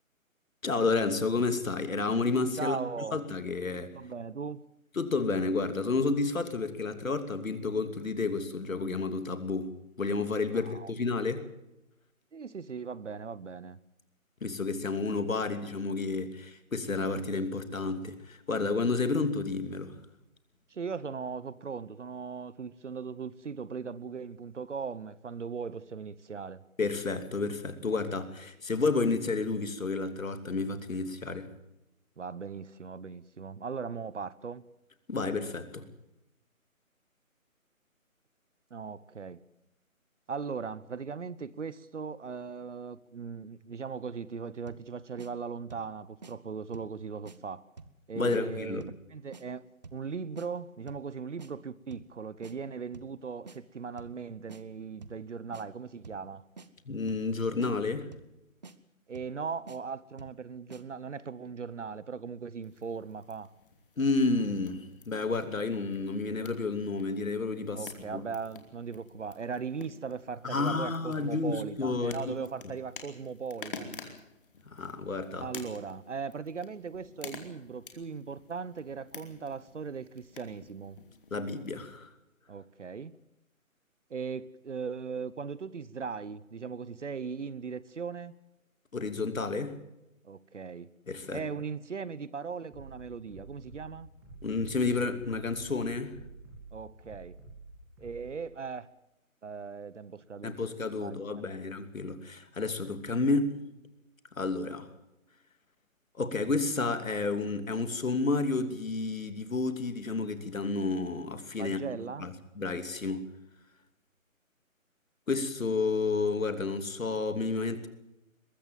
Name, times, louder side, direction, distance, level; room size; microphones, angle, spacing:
voice 1, 0.6-2.8 3.1-4.0 5.0-9.7 10.0-11.5 14.4-19.9 26.8-31.5 35.1-35.9 48.1-48.9 56.9-58.1 64.0-68.2 70.4-72.3 74.0-74.1 74.7-75.5 81.3-82.1 88.9-89.8 91.1-91.4 94.4-96.2 100.4-103.6 104.4-104.9 106.2-111.8 112.2-113.3 115.3-117.9, left 3 dB, 70° left, 2.8 m, -31 dB
voice 2, 2.6-3.2 3.9-4.6 10.6-10.9 12.3-13.8 20.7-26.6 32.2-34.6 38.7-39.4 40.3-47.6 48.1-49.6 49.9-56.4 59.1-63.5 67.7-74.0 75.4-81.0 82.5-83.1 84.1-88.4 90.2-90.9 91.3-94.1 96.7-97.4 98.0-98.9 99.4-100.6 101.0-101.2 101.5-101.6 111.6-112.3, right 5 dB, 55° right, 1.0 m, -38 dB
sound 1, 44.7-44.9 45.2-45.3 45.7-45.9 46.2-46.3 46.7-47.0 47.3-47.4 47.8-48.0 48.3-48.4 48.8-49.0 49.3-49.5 49.8-50.1 50.4-50.5 50.9-51.1 51.4-51.5 51.9-52.1 52.4-52.6 52.9-53.2 53.5-53.6 54.0-54.2 54.5-54.6 55.0-55.2 55.5-55.7 56.0-56.3 56.6-56.7 57.1-57.3 57.6-57.7 58.1-58.3 58.6-58.8 59.2-59.4 59.7-59.8 60.2-60.4 60.7-60.8, right 4 dB, 30° right, 0.9 m, -48 dB
sound 2, 62.6-82.0, left 4 dB, 40° left, 2.9 m, -50 dB
Bass drum, 92.7-98.3, right 3 dB, 5° right, 3.2 m, -49 dB
21.5 x 15.0 x 9.0 m
figure-of-eight pair, 165°, 42 cm